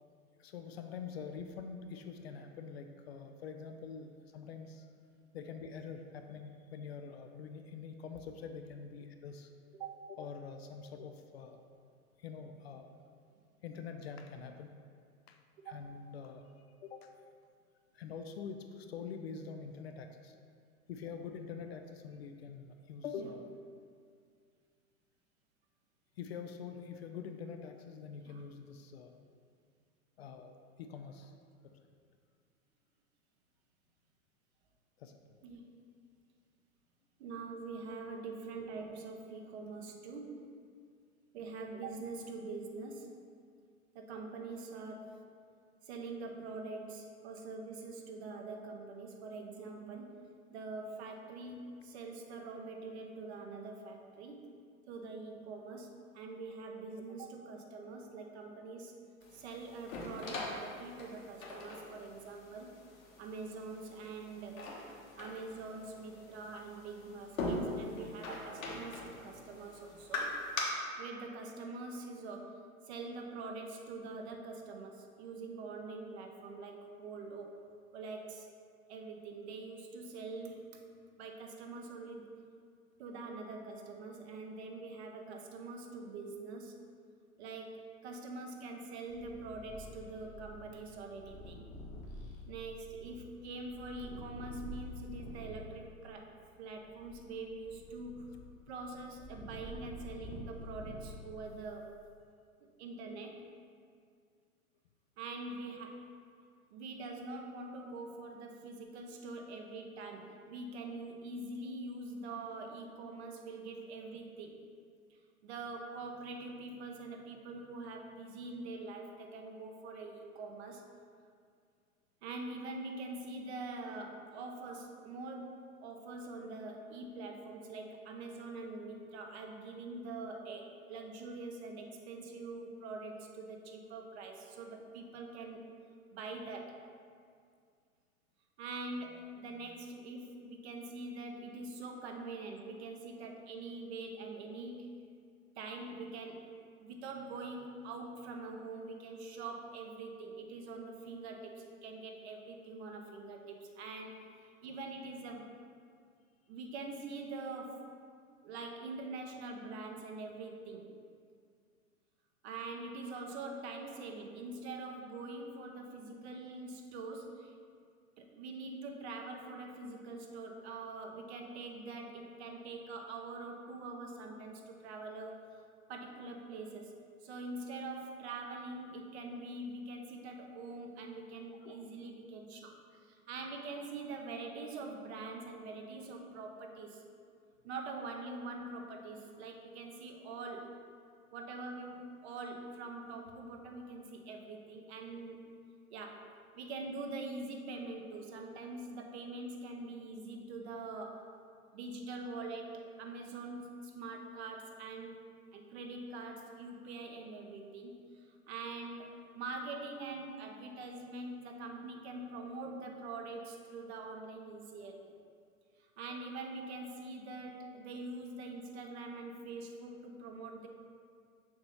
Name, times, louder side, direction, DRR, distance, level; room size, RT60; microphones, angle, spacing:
voice 1, 0.4-4.9 5.3-9.5 10.1-11.6 12.2-12.9 13.6-14.7 15.3-16.5 16.8-17.1 17.9-20.3 20.9-23.6 26.2-29.2 30.2-31.3 31.6-31.8 35.0-35.2 142.5-142.8 181.6-181.8, left 6 dB, 45° left, 6 dB, 0.5 m, -45 dB
voice 2, 35.4-35.8 37.2-40.4 41.3-43.1 43.9-45.2 45.9-50.2 50.5-54.4 54.9-58.9 59.3-62.8 63.2-64.7 65.2-70.3 71.0-72.6 72.9-77.5 77.9-78.5 78.9-80.8 81.2-82.3 83.0-86.8 87.4-91.7 92.5-98.3 98.7-101.9 102.8-103.4 105.2-106.1 106.7-114.5 115.4-120.8 122.2-135.6 136.1-136.8 138.6-144.9 145.6-146.5 146.8-155.5 156.5-157.9 158.4-160.9 162.4-167.5 168.2-175.5 175.9-176.9 177.2-182.7 183.1-187.0 187.6-190.8 191.3-195.4 195.9-196.3 196.5-201.3 201.7-205.2 205.5-208.0 208.3-215.1 215.8-220.7, right 3 dB, 45° right, 3 dB, 0.9 m, -44 dB
sound 1, 59.2-70.6, left 2 dB, 65° left, 1.5 m, -43 dB
Purr, 89.1-95.6 96.3-101.5, left 1 dB, 15° left, 1.0 m, -48 dB
6.9 x 3.0 x 5.5 m, 2.2 s
figure-of-eight pair, 105°, 44 cm